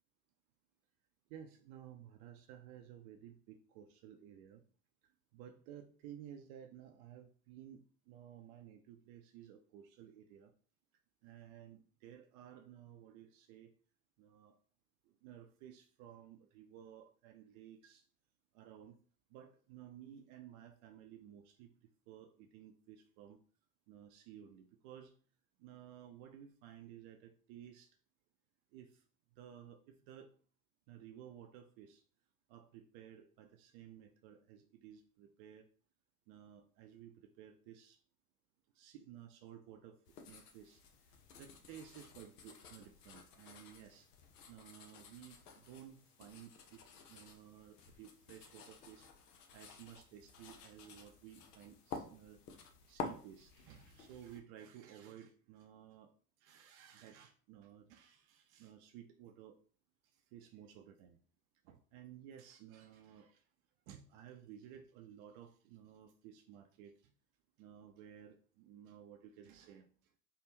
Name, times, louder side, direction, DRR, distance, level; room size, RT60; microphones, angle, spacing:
voice 1, 1.3-4.6 5.3-10.5 11.2-13.7 14.2-14.6 15.0-18.1 18.5-19.0 19.3-21.7 22.1-23.4 23.9-25.1 25.6-28.0 28.7-29.0 29.4-30.3 30.9-32.0 32.5-35.7 36.3-38.0 38.7-40.0 40.3-44.1 44.5-49.1 49.5-52.4 52.9-56.1 56.4-59.6 60.0-61.2 61.6-63.4 63.9-67.1 67.6-70.1, right 10 dB, 65° right, 7 dB, 0.5 m, -55 dB
sound 1, 40.1-54.4, left 4 dB, 80° left, 0.6 m, -52 dB
3.4 x 2.4 x 3.0 m, 0.43 s
hypercardioid pair, 60°, 46 cm